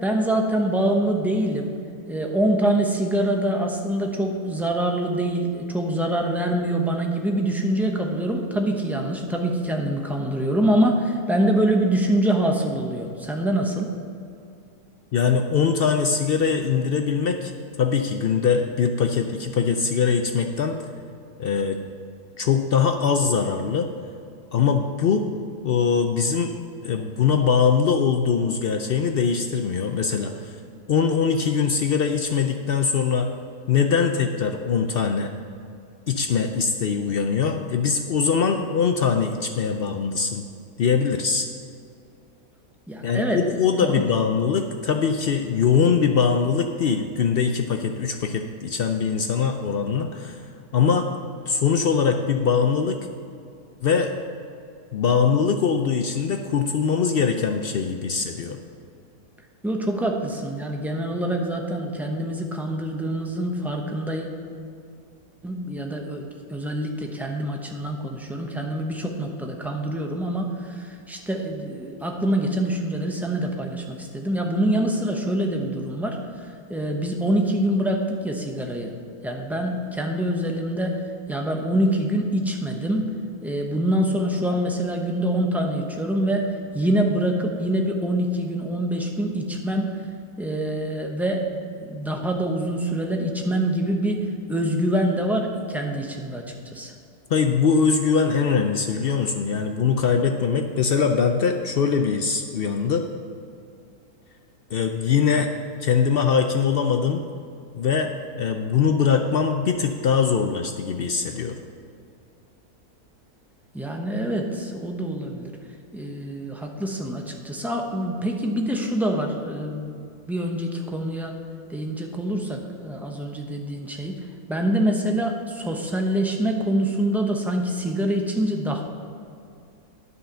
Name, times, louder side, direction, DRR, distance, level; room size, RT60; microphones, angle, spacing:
voice 1, 0.0-1.7 2.1-13.9 42.9-43.4 43.8-43.9 59.6-64.3 65.4-76.2 76.7-78.9 79.2-81.0 81.3-83.1 83.4-90.0 90.4-96.9 113.7-115.5 115.9-121.4 121.7-124.2 124.5-128.8, right 1 dB, ahead, 2 dB, 0.5 m, -25 dB
voice 2, 15.1-17.5 17.8-20.8 21.4-21.8 22.4-23.9 24.5-25.3 25.6-26.5 26.8-30.6 30.9-33.3 33.7-35.3 36.1-40.4 40.8-41.5 43.0-50.4 50.7-51.1 51.5-53.0 53.8-54.1 54.9-58.6 97.3-103.0 104.7-105.5 105.8-107.2 107.7-111.6, left 6 dB, 75° left, 5 dB, 0.5 m, -22 dB
10.0 x 5.6 x 6.7 m, 2.5 s
omnidirectional pair, 1.6 m